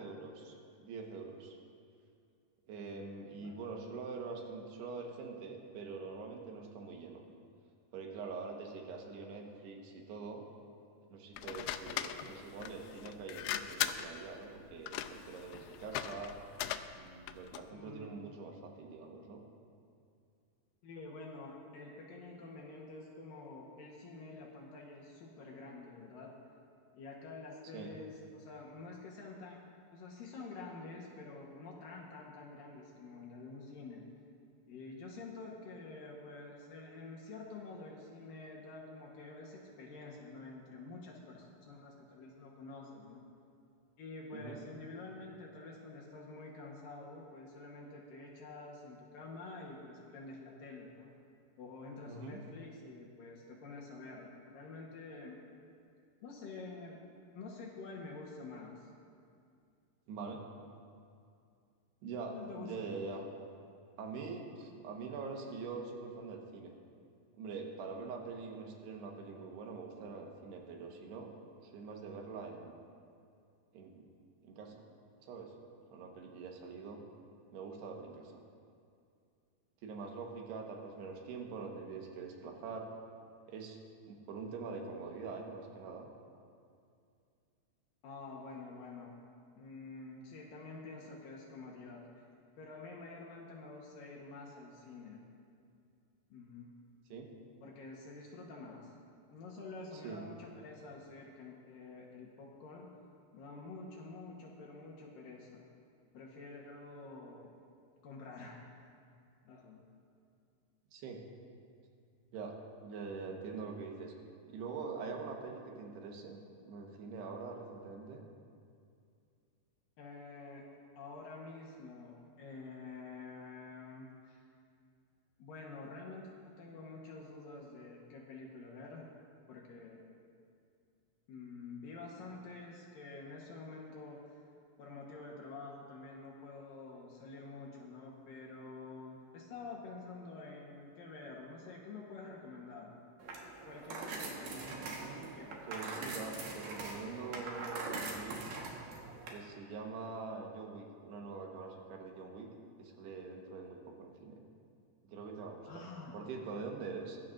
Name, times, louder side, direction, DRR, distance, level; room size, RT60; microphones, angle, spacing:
voice 1, 0.0-1.6 2.7-7.2 7.9-10.4 11.1-16.3 17.0-19.4 27.7-27.9 44.3-44.6 52.1-52.4 60.1-60.4 62.0-63.2 64.0-66.7 67.3-71.3 71.6-72.8 73.7-74.1 74.4-74.8 75.3-75.5 75.9-77.0 77.5-78.4 79.8-82.9 83.5-83.8 84.1-86.1 97.1-97.3 100.0-100.2 110.9-111.2 112.3-114.1 114.5-118.2 144.6-148.4 149.3-152.5 152.8-154.4 155.1-155.9 156.1-157.2, right 4 dB, 80° right, 1 dB, 3.4 m, -44 dB
sound 1, 11.4-17.7, left 11 dB, 90° left, 2.7 m, -40 dB
voice 2, 17.7-18.2 20.8-26.3 26.9-29.6 29.9-34.1 34.7-43.2 44.0-51.1 51.6-55.7 56.2-57.0 57.3-58.9 62.2-63.1 88.0-89.2 89.6-92.3 92.6-95.2 96.3-96.7 97.6-98.9 99.3-102.9 103.3-105.7 106.1-107.5 108.0-108.9 109.4-109.8 120.0-120.7 121.0-124.4 125.4-129.1 129.5-130.0 131.3-134.4 134.8-143.0 143.6-145.6 155.7-156.2, left 3 dB, 65° left, -2 dB, 2.6 m, -48 dB
sound 2, 143.2-149.3, right 3 dB, 60° right, 2.8 m, -43 dB
22.0 x 12.0 x 2.6 m, 2.4 s
omnidirectional pair, 4.8 m